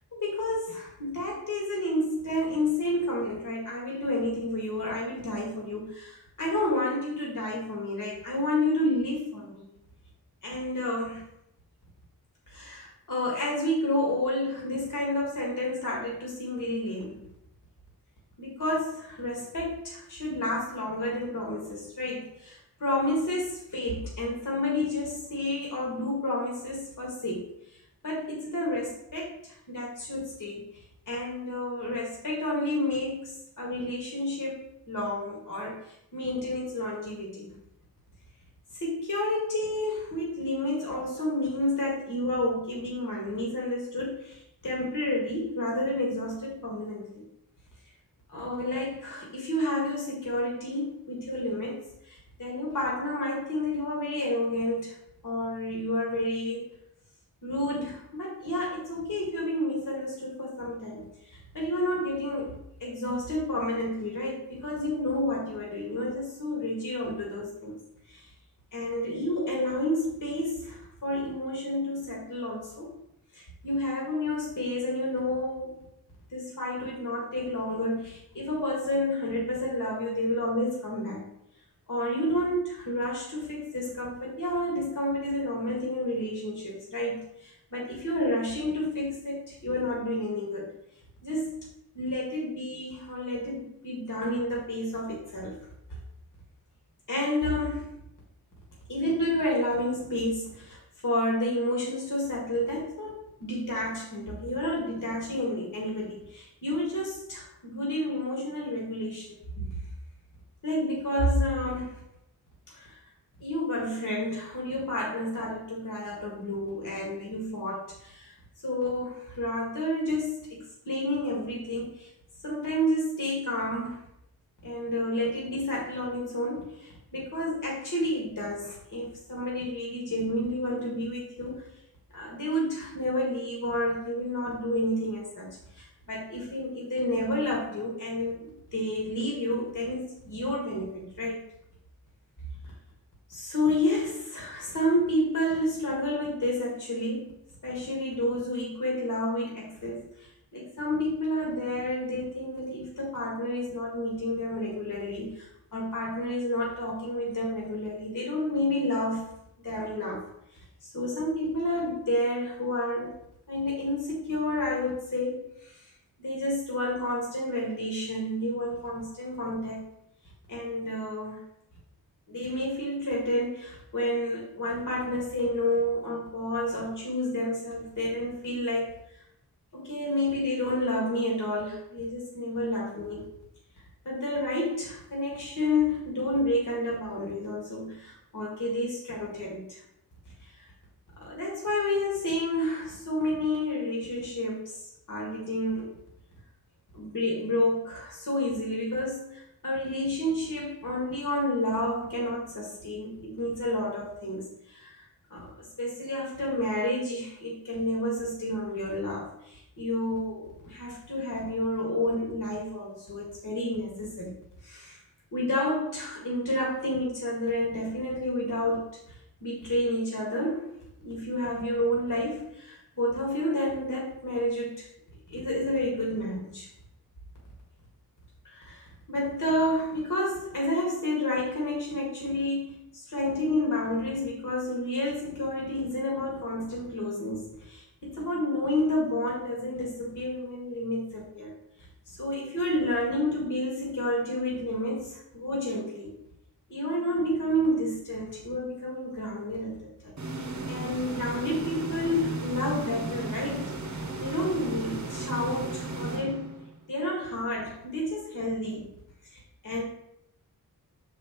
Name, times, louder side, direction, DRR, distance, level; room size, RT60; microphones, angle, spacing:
voice 1, 0.1-9.6 10.4-11.2 12.5-17.2 18.4-27.8 28.0-30.6 31.1-37.5 38.7-47.2 48.3-55.0 55.2-56.7 57.4-67.8 68.1-68.3 68.7-73.0 73.3-75.8 76.3-81.2 81.9-90.7 91.2-91.7 91.9-95.6 97.1-97.9 98.9-109.7 110.6-111.9 112.7-113.0 113.4-118.3 118.6-122.1 122.4-124.0 124.6-131.7 132.1-141.4 143.3-147.3 147.6-159.2 159.6-160.2 160.5-163.1 163.5-165.9 166.2-169.8 170.5-171.4 172.3-179.2 179.7-183.3 184.1-189.8 190.4-190.7 191.2-195.9 196.9-205.0 205.3-214.3 214.6-215.0 215.3-218.9 219.4-220.7 221.0-224.9 225.3-226.7 228.4-241.5 242.1-246.1 246.7-249.7 250.0-253.6 253.9-256.5 256.9-258.9 259.3-259.8, left 1 dB, 55° left, -3 dB, 1.8 m, -30 dB
sound 1, 250.2-256.9, right 2 dB, 50° right, 0.8 m, -35 dB
6.8 x 4.3 x 4.5 m, 0.78 s
wide cardioid pair, 100°, 38 cm